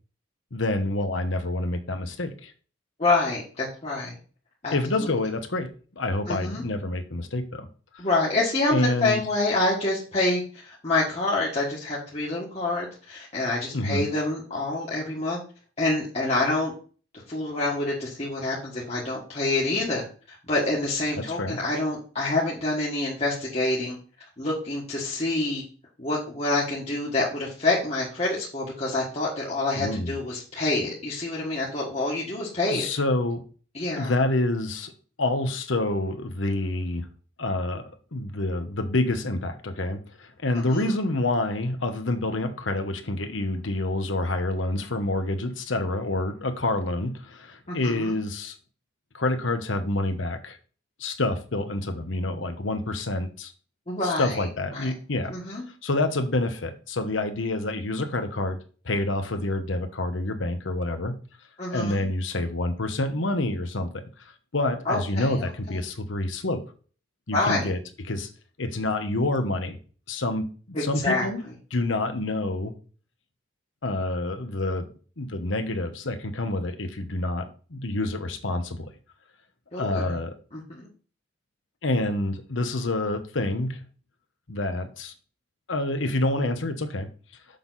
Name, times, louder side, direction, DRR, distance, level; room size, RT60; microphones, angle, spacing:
voice 1, 0.5-2.5 4.7-7.7 7.9-8.1 8.7-9.2 13.7-14.1 21.2-21.6 29.7-30.2 32.7-33.4 34.0-34.9 35.2-37.1 37.4-37.8 38.1-48.5 49.1-50.6 51.0-53.5 54.0-55.3 55.8-58.6 58.8-61.2 61.7-64.0 64.5-66.6 67.3-67.8 68.0-68.3 68.6-69.8 70.1-71.4 71.7-72.7 73.8-74.9 75.2-78.9 79.8-80.3 81.8-83.8 84.5-85.1 85.7-87.1, left 2 dB, 80° left, 7 dB, 1.1 m, -27 dB
voice 2, 3.0-4.1 4.6-4.7 6.3-6.6 8.0-15.4 15.8-16.7 17.3-24.0 24.4-25.6 26.0-32.9 33.7-34.1 40.7-40.9 47.7-48.1 53.9-54.4 54.7-54.9 55.3-55.6 61.6-62.1 64.8-65.8 67.3-67.7 70.7-71.3 79.7-80.2 80.5-80.9, left 2 dB, 35° left, -5 dB, 1.6 m, -27 dB
6.9 x 5.7 x 4.0 m, 0.39 s
head